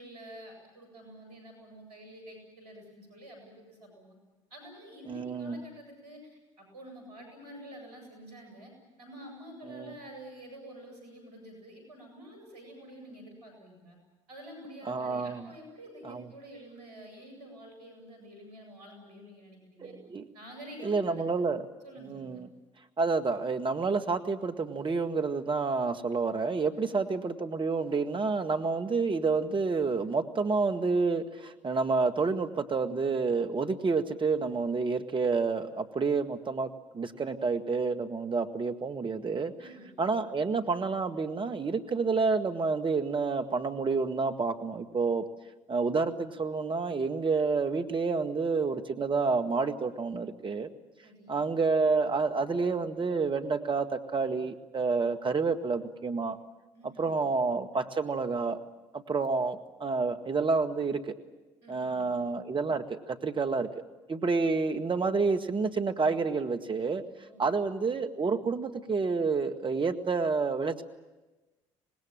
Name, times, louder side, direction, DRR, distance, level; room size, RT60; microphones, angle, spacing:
voice 1, 0.0-4.2 4.5-8.7 9.0-14.0 14.3-19.9 20.3-21.3 21.8-22.4 26.7-27.0 39.6-39.9 51.0-51.4 56.7-57.2 61.6-62.1 67.3-67.6, equal, 80° right, 4 dB, 7.9 m, -48 dB
voice 2, 5.1-5.7 9.7-10.0 14.9-15.5 16.0-16.3 19.8-20.3 20.8-21.6 22.0-22.5 23.0-36.7 36.9-39.5 40.0-45.3 45.7-50.7 51.3-56.4 56.8-58.6 58.9-61.2 61.7-63.7 64.1-67.0 67.4-70.8, right 4 dB, 30° right, 6 dB, 2.0 m, -29 dB
26.0 x 19.5 x 9.0 m, 1.1 s
hypercardioid pair, 55°, 16 cm